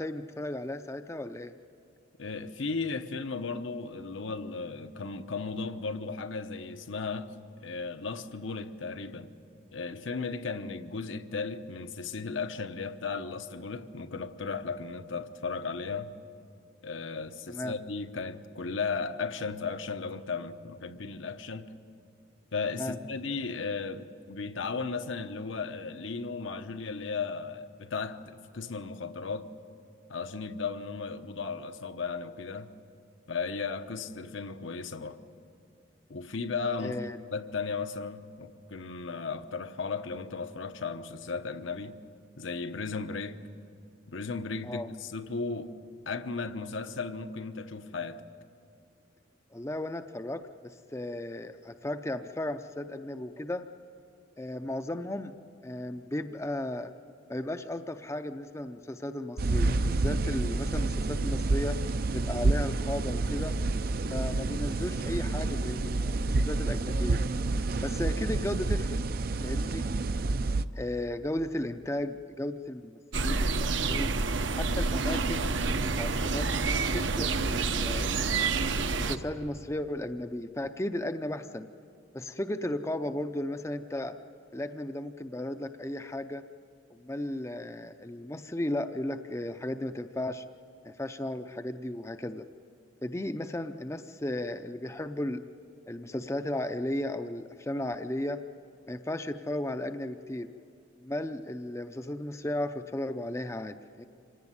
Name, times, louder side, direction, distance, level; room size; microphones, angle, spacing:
voice 1, 0.0-1.5 17.5-17.8 22.8-23.0 36.8-37.2 44.6-44.9 49.5-53.6 54.4-55.3 55.6-56.9 57.3-61.8 62.1-63.6 64.1-67.2 67.8-69.0 69.4-69.9 70.7-74.1 74.6-76.5 76.9-78.1 78.8-81.7 82.1-84.2 84.5-86.4 86.9-90.4 90.8-92.5 93.0-95.4 95.9-98.4 98.9-100.5 101.0-104.1, left 1 dB, 15° left, 0.5 m, -35 dB
voice 2, 2.2-7.3 7.6-9.3 9.7-16.1 16.8-21.7 22.5-29.5 30.1-32.7 33.3-35.2 36.1-37.0 37.3-42.0 42.4-43.4 44.1-45.7 46.1-48.2, left 4 dB, 75° left, 1.0 m, -35 dB
sound 1, 59.4-70.6, right 2 dB, 50° right, 0.5 m, -29 dB
volubilis nature birds, 73.1-79.2, right 3 dB, 70° right, 0.8 m, -28 dB
26.0 x 17.5 x 9.7 m
head